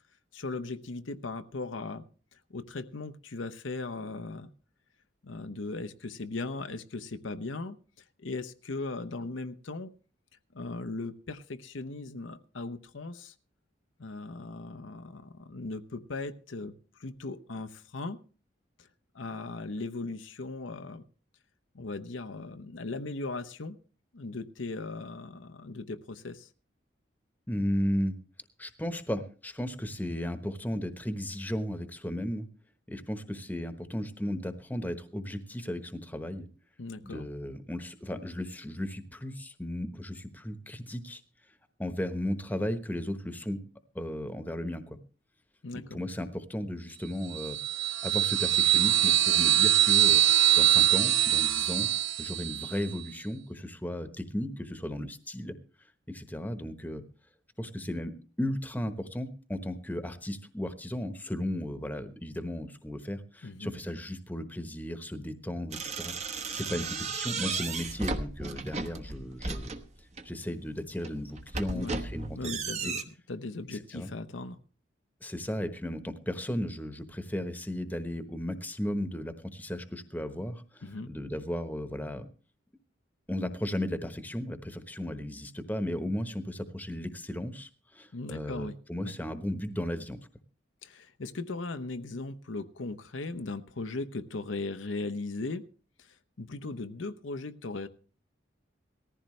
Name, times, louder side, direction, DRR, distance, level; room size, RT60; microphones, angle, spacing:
voice 1, 0.3-2.0 2.5-4.5 5.2-7.8 8.2-9.9 10.5-13.3 14.0-16.7 17.0-18.2 19.1-21.0 21.7-23.8 24.1-26.5 36.8-37.3 45.6-46.0 63.4-63.7 71.7-71.9 72.3-74.6 80.8-81.1 88.1-88.7 89.0-89.1 90.8-95.6 96.4-97.9, left 3 dB, 80° left, 9 dB, 0.9 m, -38 dB
voice 2, 27.5-28.2 28.6-32.5 32.9-36.5 37.0-41.2 41.8-43.6 43.9-44.8 45.7-47.6 48.0-51.9 52.2-55.6 56.1-57.0 57.6-58.1 58.4-69.7 70.2-72.9 73.7-74.1 75.2-82.3 83.3-90.2, equal, 10° left, 9 dB, 1.1 m, -35 dB
sound 1, 47.3-52.8, right 14 dB, 85° right, 1.1 m, -23 dB
sound 2, 65.7-70.3 70.9-73.0, right 4 dB, 35° right, 1.1 m, -35 dB
18.5 x 14.5 x 3.2 m, 0.37 s
head